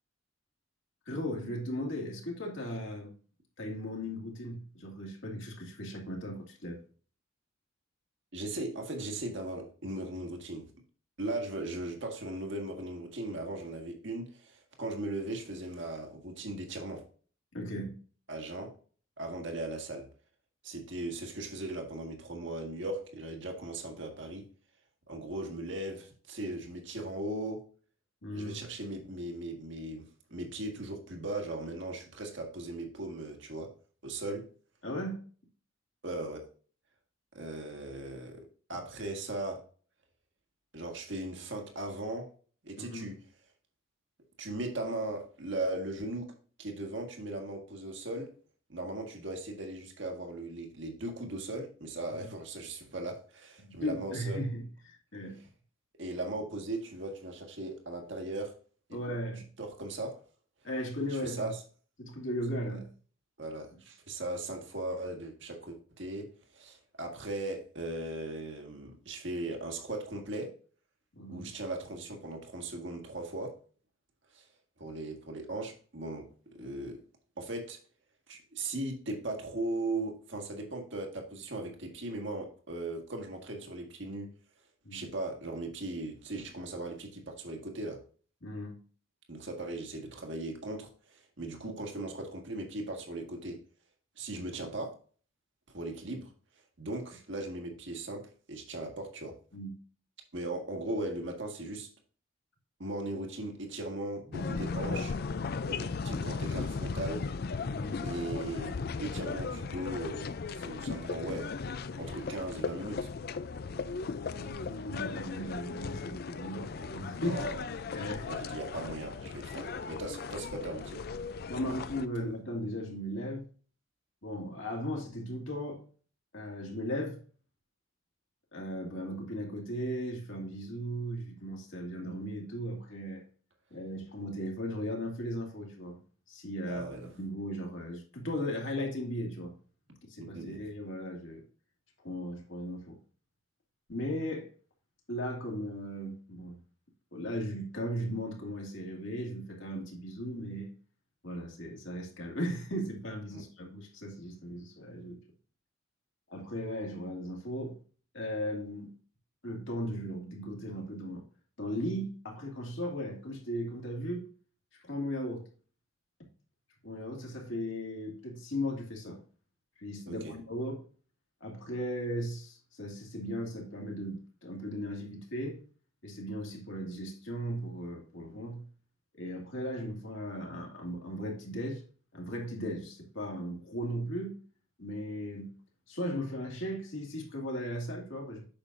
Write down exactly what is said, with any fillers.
Frérot, je voulais te demander, est-ce que toi, tu as, une morning routine? Genre, je sais pas, quelque chose que tu fais chaque matin quand tu te lèves. J'essaie, en fait, j'essaie d'avoir une morning routine. Là, je, je, je pars sur une nouvelle morning routine, mais avant, j'en avais une. Quand je me levais, je faisais ma routine d'étirement Ok, à jeun avant d'aller à la salle. C'était, c'est ce que je faisais là pendant mes trois mois à New York et j'avais déjà commencé un peu à Paris. En gros, je me lève, tu sais, je m'étire en haut, je vais Hmm. chercher mes, mes, mes, mes, mes pieds toujours plus bas. Genre maintenant, je suis presque à poser mes paumes, euh, tu vois, au sol. Ah ouais? Ouais, ouais, ouais. Euh, après ça. Genre, je fais une feinte avant, et tu sais, tu, Mhm. tu mets ta main, la- le genou qui est devant, tu mets la main opposée au sol. Normalement, tu dois essayer d'aller jusqu'à avoir le- les, les deux coudes au sol, mais ça, pour ça, je suis pas là. Je mets la main au sol, Ouais, et la main opposée, tu vois, tu viens chercher à l'intérieur, et tu Ouais. tords comme ça. Eh, je connais, Je fais ouais, ça, ce truc de yoga, là. euh, voilà, je fais ça cinq fois de chaque côté. Après, euh, je fais un squat complet, où je Mhm. tiens la transition pendant trente secondes trois fois. pour les, pour les hanches. Bon, euh, en fait, tu- si t'es pas trop... Enfin, ça dépend de ta, ta position avec tes pieds, mais moi, euh, comme je m'entraîne sur les pieds nus, je sais pas, genre mes pieds, tu sais, je commence à avoir les pieds qui partent sur les côtés, là. Mhm. Donc ça, pareil, j'essaie de travailler contre. Mais du coup, quand je fais mon squat complet, mes pieds partent sur les côtés. Si je me tiens pas, pour l'équilibre, donc là, je mets mes pieds simples et je tiens la porte, tu vois. Mhm. Mais en, en gros, ouais, le matin, c'est juste morning routine, étirement au niveau des hanches, routine vertébrale frontale et étirement du dos. euh, faut- ça prend, ouais, entre quinze et vingt minutes. Il n'y a pas moyen, je vais le faire. Mais t'as t'as- c'est quoi ta routine? Moi, ma routine, ouais, le matin, déjà, je me lève. Bon, avant, c'était tout le temps, euh, je me lève, euh, bah, ma copine à côté, je fais un bisou, je lui demande si elle a bien dormi et tout. Après, euh, je prends mon téléphone, je regarde un peu les infos, tu vois. Si, euh, Ah ouais, non. nouveau, genre, euh, tout le temps, euh, highlight N B A, tu vois. Ce qui s'est passé, Mhm. voilà, je, je prends, je prends les infos. Mais là, comme, euh, bon, là, je, quand même, je lui demande comment elle s'est réveillée, je lui fais quand même un petit bisou, mais voilà, c'est, ça reste calme. C'est pas un bisou sur la bouche, tout ça, c'est juste un bisou sur la joue, tu vois. Après, ouais, je regarde les infos. Euh, le temps de genre, dégoter un peu dans, dans le lit. Après, quand je sors, ouais, comme, je t'ai- comme tu as vu, je prends mon yaourt. Je prends mon yaourt, ça, ça fait peut-être six mois que je fais ça. Je essaie Ok. d'avoir un yaourt. Après, ça, c'est c'est bien, ça te permet de, un peu d'énergie vite fait. Et c'est bien aussi pour la digestion, pour, euh, pour le ventre. Et après, là, je me fais un, un, un vrai petit-déj. Un vrai petit-déj. C'est pas un gros non plus, mais soit je me fais un shake si, si je prévois d'aller à la salle, tu vois.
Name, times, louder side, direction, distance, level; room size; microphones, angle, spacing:
voice 1, 1.1-3.1 3.6-6.8 17.5-17.9 28.2-28.6 34.8-35.2 42.8-43.1 52.1-52.3 53.6-55.4 58.9-59.5 60.6-61.5 62.0-62.9 71.1-71.5 84.8-85.0 88.4-88.8 99.5-99.7 107.7-108.0 113.7-113.8 114.3-117.4 117.9-118.3 121.5-123.5 124.2-125.8 126.3-127.2 128.5-133.2 133.7-136.0 136.3-139.5 140.1-141.4 142.0-143.0 143.9-144.5 145.1-146.6 147.1-150.7 151.2-155.2 156.3-157.8 158.1-158.9 159.4-161.2 161.6-164.2 164.8-165.5 166.8-169.2 169.8-170.8 171.4-175.6 176.0-178.6 179.2-181.8 182.1-184.4 184.8-185.5 185.9-188.5, equal, 65° left, 2.4 m, -37 dB
voice 2, 8.3-10.7 11.2-17.0 18.3-18.7 19.2-20.1 20.6-24.4 25.1-27.6 28.3-33.7 34.0-34.4 36.0-36.4 37.3-39.6 40.7-42.3 42.6-43.2 44.4-46.3 46.6-48.3 48.7-54.4 56.0-58.5 59.6-60.2 61.1-61.6 63.4-70.5 71.3-73.5 74.3-74.5 74.8-77.0 77.4-77.8 78.3-84.3 84.9-88.0 89.3-93.6 94.2-94.9 95.7-96.3 96.8-99.3 100.3-101.9 102.8-105.1 105.7-107.2 108.0-111.5 112.0-113.1 117.2-117.6 118.3-121.0 121.6-121.8 136.7-137.1 140.2-140.6 153.3-153.4 170.1-170.3, right 2 dB, 60° right, 1.7 m, -38 dB
sound 1, 104.3-122.1, left 4 dB, 50° left, 0.4 m, -37 dB
8.7 x 6.3 x 2.6 m
head